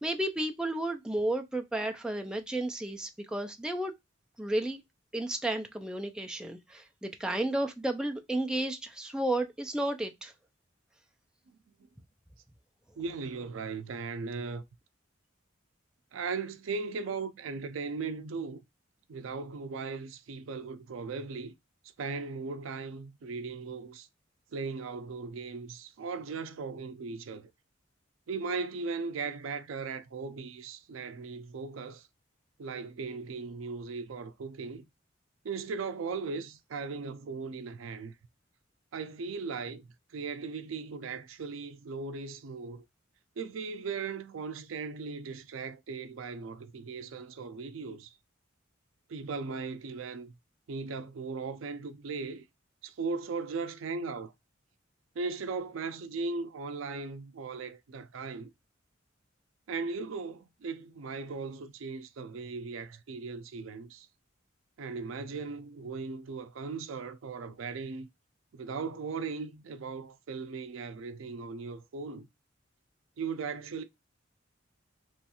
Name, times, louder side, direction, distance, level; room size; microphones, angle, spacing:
voice 1, 0.0-3.9 4.4-4.8 5.1-10.3, right 1 dB, 5° right, 0.3 m, -32 dB
voice 2, 13.0-14.6 16.1-18.6 19.1-21.5 22.0-24.1 24.5-27.5 28.3-32.1 32.6-34.8 35.4-38.2 38.9-42.8 43.4-48.1 49.1-50.3 50.7-52.4 52.8-54.3 55.2-58.5 59.7-64.1 64.8-68.1 68.5-72.3 73.2-73.8, right 4 dB, 85° right, 0.4 m, -38 dB
3.0 x 2.3 x 2.8 m
head